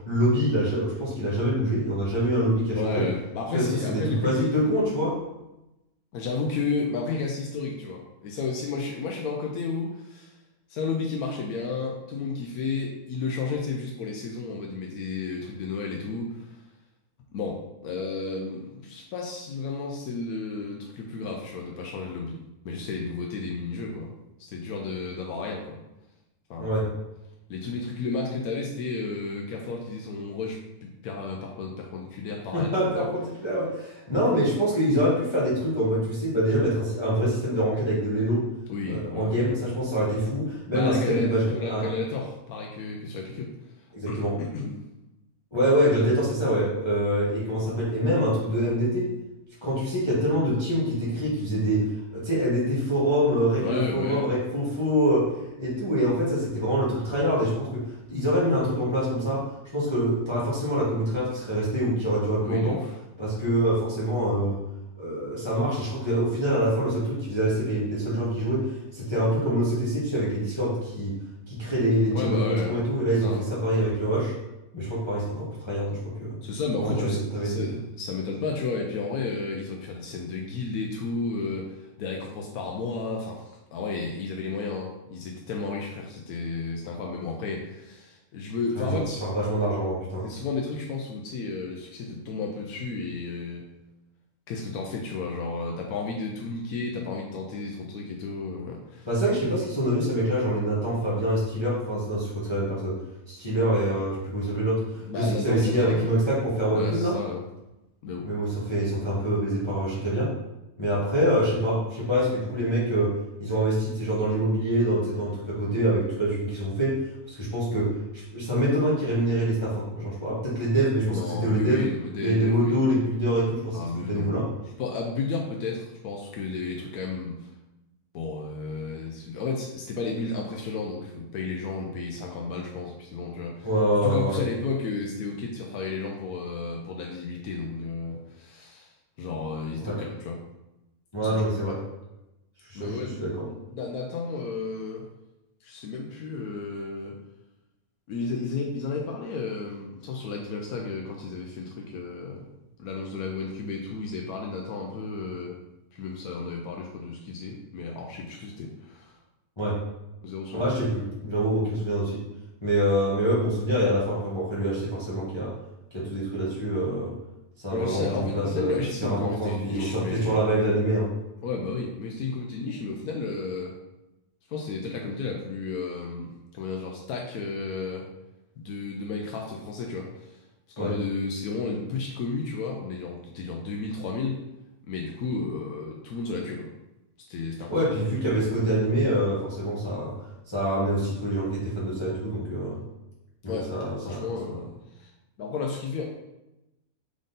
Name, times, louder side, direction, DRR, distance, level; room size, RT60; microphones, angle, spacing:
voice 1, 0.1-3.0 3.5-5.1 26.6-26.8 32.5-38.5 38.9-41.9 43.9-44.3 45.5-49.1 49.6-55.3 55.6-59.4 59.7-62.8 63.2-64.6 65.0-71.1 71.5-74.3 74.7-76.3 76.8-77.7 88.7-90.2 99.0-103.0 103.3-104.8 105.1-107.1 108.2-110.3 110.8-113.1 113.4-117.0 117.4-121.9 122.2-124.5 133.6-134.4 139.8-140.0 141.1-141.8 142.7-142.9 143.2-143.5 159.6-159.8 160.5-162.2 162.6-165.5 165.9-167.1 167.6-171.1 180.8-180.9 187.7-190.1 190.5-192.8 193.4-194.3, equal, 20° left, -8 dB, 1.0 m, -25 dB
voice 2, 2.8-4.5 6.1-10.4 10.7-16.6 17.3-22.4 22.6-24.1 24.4-25.8 26.5-26.9 27.5-33.1 38.7-39.4 40.7-43.5 44.1-44.8 53.6-54.2 62.4-62.9 72.1-72.8 73.1-73.5 76.4-89.2 90.2-93.6 94.5-99.1 104.9-106.1 106.7-107.4 108.0-108.3 121.1-122.8 123.7-124.5 124.8-127.5 128.1-133.7 134.0-138.9 139.2-140.4 141.2-141.4 141.7-141.8 142.7-145.1 145.6-147.2 148.1-152.5 152.8-155.6 155.9-159.1 160.2-160.7 167.7-170.4 171.4-173.8 174.5-178.1 178.6-180.4 180.7-184.4 184.9-186.7 187.3-187.9 193.5-193.7 194.0-194.7 195.0-195.1 195.4-196.0, left 4 dB, 80° left, 0 dB, 1.1 m, -32 dB
3.7 x 3.7 x 3.8 m, 0.93 s
omnidirectional pair, 1.6 m